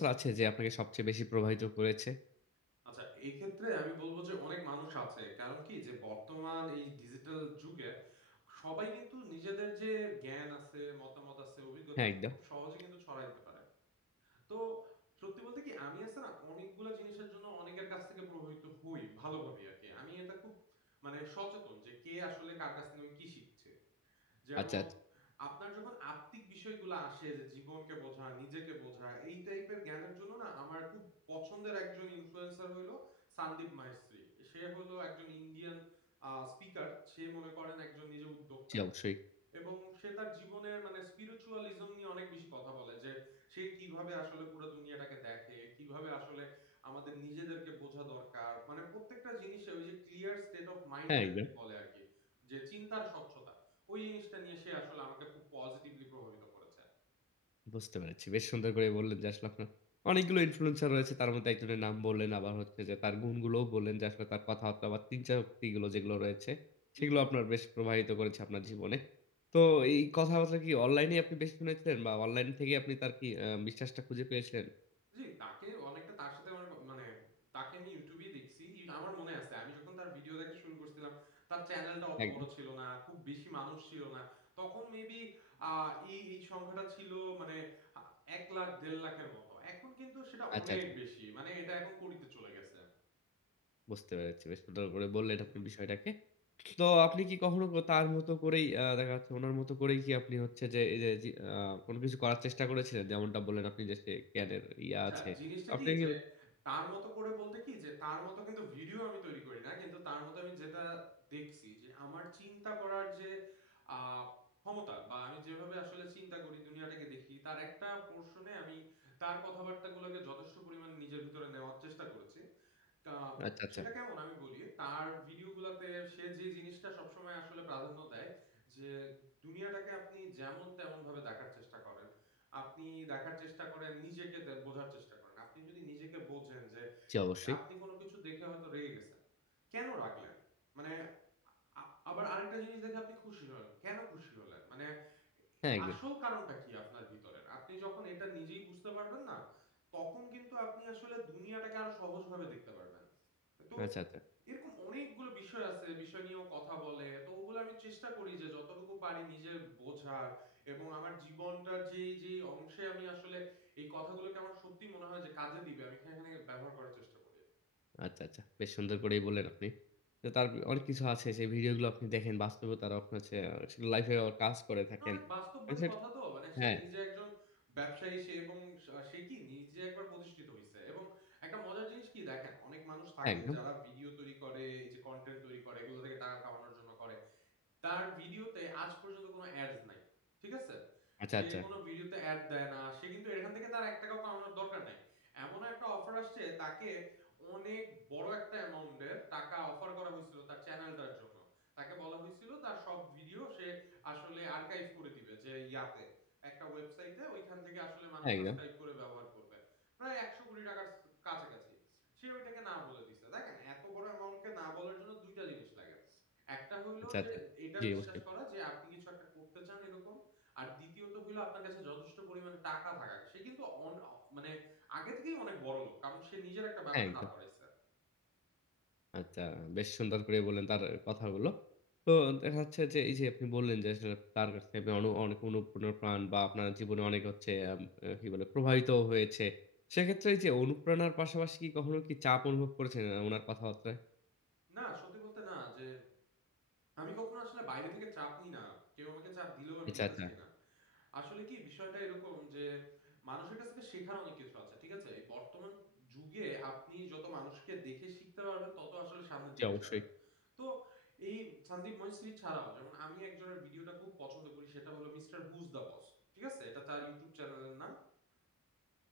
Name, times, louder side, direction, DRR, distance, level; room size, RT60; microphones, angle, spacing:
voice 1, 0.0-2.2 12.0-12.3 24.6-24.8 38.7-39.2 51.1-51.5 57.7-59.7 60.0-66.6 67.0-69.0 69.5-74.7 82.2-82.5 90.5-90.8 93.9-96.1 96.6-105.3 105.7-106.1 123.4-123.5 123.8-123.9 137.1-137.6 145.6-145.9 153.8-154.0 168.0-168.3 168.6-169.7 170.2-175.2 175.7-175.9 176.6-176.8 183.2-183.6 191.3-191.6 208.2-208.6 217.1-217.2 217.8-218.0 226.9-227.1 229.1-231.5 232.1-239.5 239.9-244.0 249.9-250.3 259.6-260.0, left 5 dB, 30° left, 13 dB, 0.3 m, -35 dB
voice 2, 2.9-12.1 12.5-13.5 14.3-14.9 15.2-20.5 21.0-23.7 24.4-24.9 25.4-33.0 33.3-35.8 36.2-38.9 39.5-51.2 51.5-52.0 52.4-53.5 53.9-55.2 55.5-56.7 67.0-67.3 75.1-77.2 77.5-92.9 95.4-95.5 105.1-106.2 106.6-114.2 114.6-122.5 123.0-123.3 123.7-128.3 128.7-132.1 132.5-137.2 137.4-139.0 139.7-140.3 140.7-141.1 141.7-145.2 145.8-149.4 149.9-153.1 153.6-153.9 154.5-167.1 167.3-167.4 175.0-177.3 177.7-187.2 187.8-190.0 190.4-190.8 191.3-195.0 195.3-201.4 201.8-206.1 206.4-209.6 210.0-210.9 211.2-211.8 212.2-216.2 216.5-219.0 219.3-220.2 220.6-227.7 244.7-246.0 247.0-250.5 250.8-259.8 260.6-268.0, right 2 dB, 80° right, 0 dB, 2.3 m, -46 dB
9.5 x 6.5 x 3.3 m, 0.65 s
head